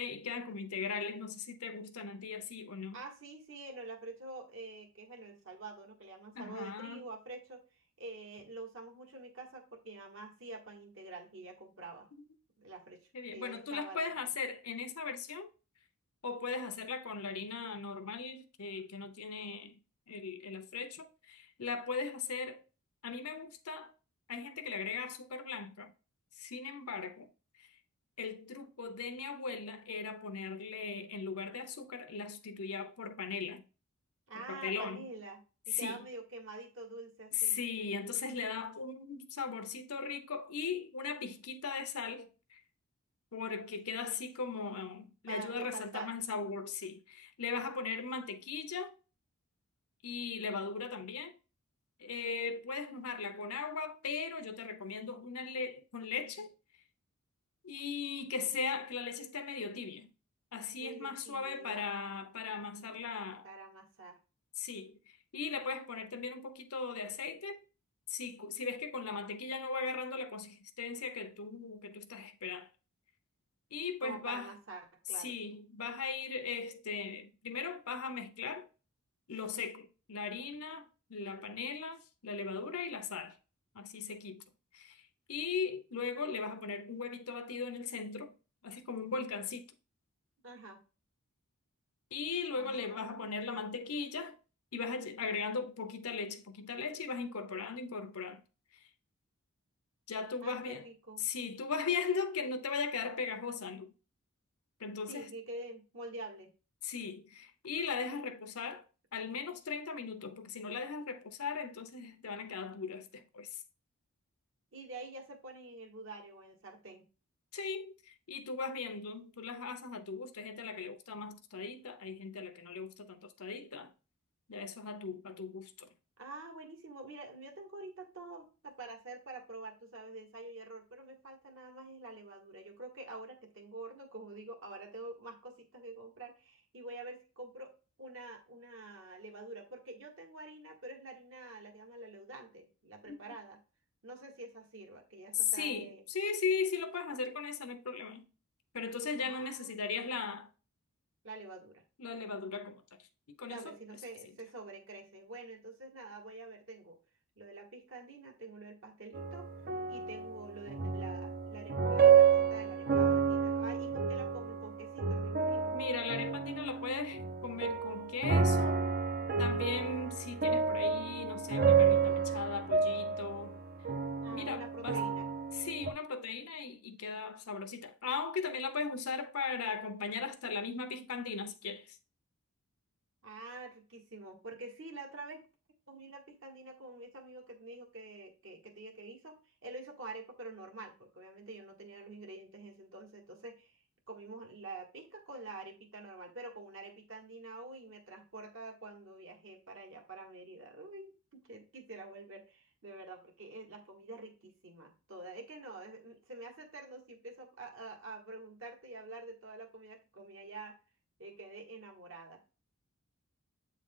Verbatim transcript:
y quedan como integrales. No sé si te gustan a ti así o no. Ah, sí, sí, no, el afrecho, eh, que es bueno, el salvado, ¿no? Que le llaman salvado de Ajá. trigo, afrecho, eh, lo usamos mucho en mi casa porque mi mamá hacía pan integral y ella compraba el afrecho. Qué bien. Y ella Bueno, tú las echaba puedes la... hacer en esa versión o puedes hacerla con la harina normal que, que no tiene el, el afrecho. La puedes hacer, a mí me gusta, hay gente que le agrega azúcar blanca. Sin embargo, el truco de mi abuela era ponerle, en lugar de azúcar, la sustituía por panela, por Ah, papelón. panela. Y quedaba Sí, medio quemadito dulce así. sí, entonces le da un saborcito rico y una pizquita de sal porque queda así como, um, le Para ayuda a resaltar más resaltar. el sabor, sí. Le vas a poner mantequilla y levadura también. Eh, puedes mojarla con agua, pero yo te recomiendo una le- con leche y que sea, que la leche esté medio tibia. Así es Medio más suave tibia ya. para, para amasarla. Para amasar. Sí, y le puedes poner también un poquito de aceite. Si, cu- si ves que con la mantequilla no va agarrando la consistencia que tú, que tú estás esperando. Y pues Como para vas, amasar, claro. sí, vas a ir, este, primero vas a mezclar lo seco, la harina, la panela, la levadura y la sal, así sequito. Y luego le vas a poner un huevito batido en el centro, así como un volcancito. Ajá. Y luego le vas a Ah, poner la mantequilla y vas a ch- agregando poquita leche, poquita leche y vas incorporando, incorporando. Ya tú vas ay, qué bien. rico. Si tú vas viendo que no te vaya a quedar pegajosa, ¿no? Sí, Entonces, que quede moldeable. sí. Y la dejas reposar al menos treinta minutos, porque si no la dejas reposar, entonces te van a quedar duras después. Y de ahí ya se ponen en el budario o en el sartén. Sí, y tú vas viendo, tú las asas a tu gusto. Hay gente a la que le gusta más tostadita, hay gente a la que no le gusta tan tostadita. Ya eso es a tu, a tu gusto. Ah, buenísimo. Mira, yo tengo ahorita todo para hacer, para probar, tú sabes, de ensayo y error, pero me falta nada más es la levadura. Yo creo que ahora que tengo horno, como digo, ahora tengo más cositas que comprar y voy a ver si compro una, una levadura, porque yo tengo harina, pero es la harina, la que llaman la leudante, la preparada. No sé si esa sirva, que ya esa Sí, trae... sí, sí, sí lo puedes hacer con esa, no hay problema. Pero entonces ya no Ah, necesitarías la, la levadura. la levadura como tal. Y con Claro, eso si no es se, se suficiente. sobrecrece. Bueno, entonces nada, voy a ver, tengo lo de la pizca andina, tengo lo del pastelito y tengo lo de la, la, are- la, la receta de la arepa andina. Ah, ¿y con qué la comen? Con quesito, me imagino. Mira, la arepa andina la puedes comer con queso. También si tienes por ahí, no sé, una carnita mechada, pollito. Ah, una Mira, vas, proteína. sí, una proteína y, y queda sabrosita. Aunque también la puedes usar para acompañar hasta la misma pizca andina si quieres. Ah, riquísimo. Porque sí, la otra vez comí la pizca andina con ese amigo que me dijo que, que, que te diga que hizo. Él lo hizo con arepa, pero normal, porque obviamente yo no tenía los ingredientes en ese entonces. Entonces comimos la pizca con la arepita normal, pero con una arepita andina, uy, me transporta cuando viajé para allá, para Mérida. Uy, que quisiera volver, de verdad, porque es la comida es riquísima, toda. Es que no, es- se me hace eterno si empiezo a, a, a preguntarte y a hablar de toda la comida que comí allá, eh, quedé enamorada.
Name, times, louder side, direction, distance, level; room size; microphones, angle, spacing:
voice 1, 0.0-3.0 6.4-7.0 12.2-12.3 13.1-15.5 16.2-19.8 20.1-22.6 23.0-23.9 24.3-25.9 26.4-27.3 27.6-27.7 28.2-33.6 34.3-35.0 35.7-36.1 37.3-42.6 43.3-48.9 50.0-51.3 52.0-56.5 57.6-60.1 60.5-63.5 64.6-65.0 65.3-67.6 68.1-72.7 73.7-74.5 75.2-78.7 79.3-83.4 83.7-84.4 84.7-85.0 85.3-88.3 88.6-89.6 92.1-94.4 94.7-98.4 100.1-100.8 101.2-103.9 104.8-105.3 106.8-108.8 109.1-113.6 117.5-123.9 124.5-125.9 143.1-143.2 145.3-148.3 148.7-150.5 152.0-152.8 153.4-153.8 165.7-168.9 169.4-173.6 174.3-175.0 175.5-182.0, left 5 dB, 80° left, 0.8 m, -38 dB
voice 2, 2.9-7.6 8.0-12.1 12.6-13.0 13.3-14.2 34.3-35.4 35.7-37.6 45.3-46.1 60.8-61.9 63.4-64.2 74.0-75.4 90.4-90.8 92.6-93.3 100.4-101.3 105.1-106.5 114.7-117.1 126.2-143.6 144.0-146.0 149.2-149.7 151.2-151.8 153.5-157.0 157.4-159.5 159.9-165.7 174.2-175.3 183.2-185.4 185.9-193.8 194.1-210.8 211.2-212.5, right 2 dB, 60° right, 1.5 m, -47 dB
sound 1, 159.1-175.9, right 6 dB, 45° right, 0.6 m, -30 dB
7.8 x 3.8 x 3.7 m
head